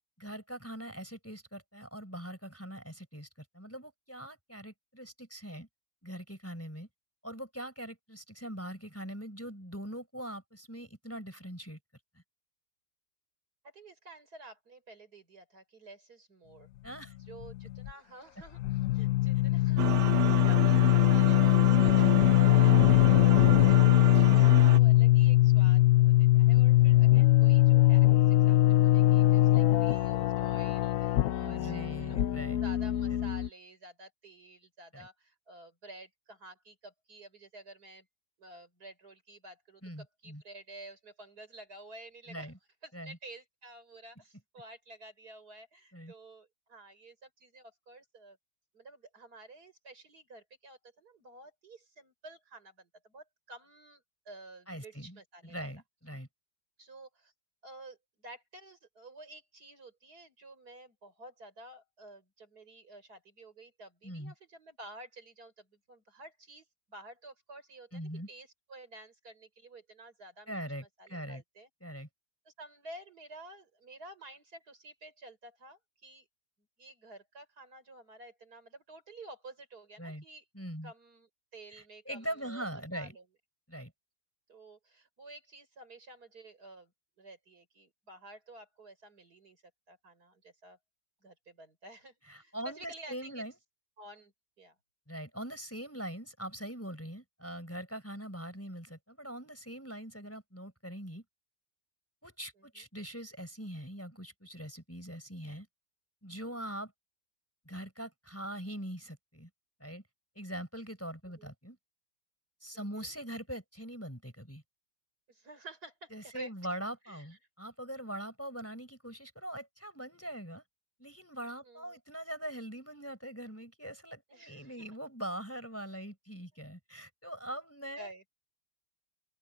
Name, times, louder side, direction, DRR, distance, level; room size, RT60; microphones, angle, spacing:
voice 1, 0.2-5.7 6.0-6.9 7.2-11.8 12.1-12.2 16.8-17.1 24.1-24.4 31.4-32.6 33.1-33.3 34.9-35.1 39.8-40.4 42.3-42.6 42.9-43.2 45.9-46.1 54.7-55.2 55.5-56.3 64.0-64.3 67.9-68.3 70.5-71.4 71.8-72.1 80.0-80.2 80.5-80.9 82.1-83.2 83.7-83.9 92.3-93.5 95.1-101.2 102.2-105.7 106.2-106.9 107.7-109.5 109.8-110.0 110.4-111.8 112.6-114.6 116.1-120.6 121.0-128.1, right 1 dB, 10° left, 4.3 m, -42 dB
voice 2, 13.6-16.7 17.3-24.0 24.3-32.3 32.6-38.1 38.4-42.5 42.8-48.4 48.7-55.7 56.8-57.3 57.6-70.6 71.0-71.7 72.5-76.3 76.8-80.4 80.8-82.7 82.9-83.2 84.5-86.9 87.2-89.6 89.9-90.8 91.2-93.4 94.0-94.3 94.6-94.8 102.6-102.9 111.4-111.5 112.7-113.1 115.3-116.5 117.0-117.4 121.6-122.0 124.3-124.9 128.0-128.2, right 2 dB, 65° right, 5.8 m, -51 dB
sound 1, 17.4-17.9 18.6-33.5, left 17 dB, 65° left, 0.8 m, -22 dB
sound 2, 19.8-24.8, right 12 dB, 90° right, 1.4 m, -32 dB
open air
omnidirectional pair, 1.8 m